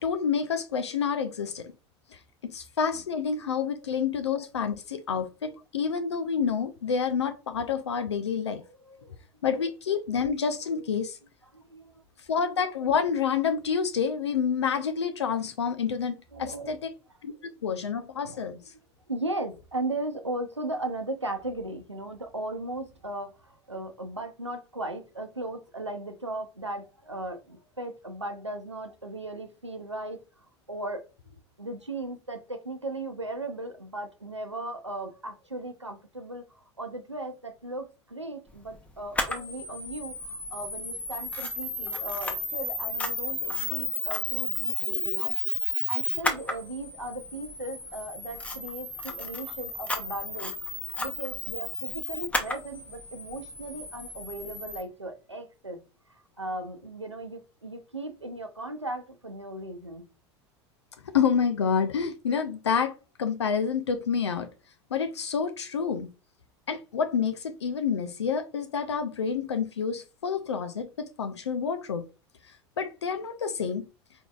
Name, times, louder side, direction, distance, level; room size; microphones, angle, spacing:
voice 1, 0.0-1.7 2.4-8.6 9.4-11.2 12.3-16.9 17.2-17.3 17.6-18.6 61.1-64.5 64.9-66.1 66.7-72.0 72.8-73.8, left 6 dB, 75° left, 0.4 m, -28 dB
voice 2, 8.7-9.1 10.7-10.8 11.5-12.0 16.3-16.8 18.2-18.4 19.1-31.0 31.3-45.3 45.9-50.6 51.0-55.8 56.1-60.1, right 2 dB, 90° right, 0.7 m, -37 dB
Camera, 39.1-54.8, left 2 dB, 10° left, 0.9 m, -33 dB
4.5 x 3.5 x 2.4 m
figure-of-eight pair, 75°, 15 cm